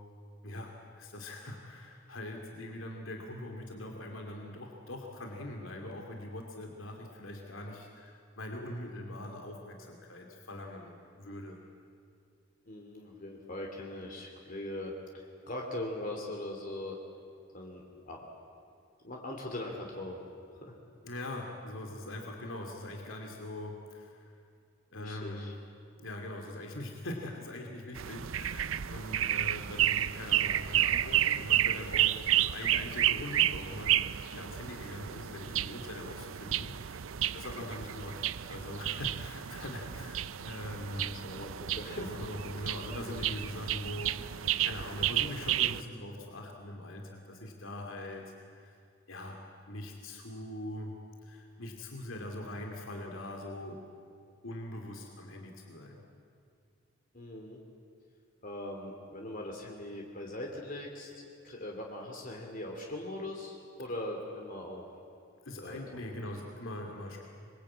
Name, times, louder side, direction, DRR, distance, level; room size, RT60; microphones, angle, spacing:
voice 1, 0.4-11.6 21.0-24.4 24.9-25.5 26.0-34.0 34.3-37.0 37.3-38.2 38.5-41.1 41.8-48.8 49.1-49.4 49.7-53.8 54.4-56.0 65.4-67.2, left 1 dB, 85° left, 1 dB, 2.6 m, -42 dB
voice 2, 12.7-17.0 17.5-18.3 19.0-20.8 24.9-25.5 37.9-38.2 40.9-42.1 57.1-57.6 58.4-64.8 65.6-66.1, left 1 dB, 45° left, 1 dB, 2.8 m, -41 dB
sound 1, 28.0-45.8, right 12 dB, 80° right, 0.5 m, -31 dB
26.0 x 22.5 x 8.7 m, 2.4 s
head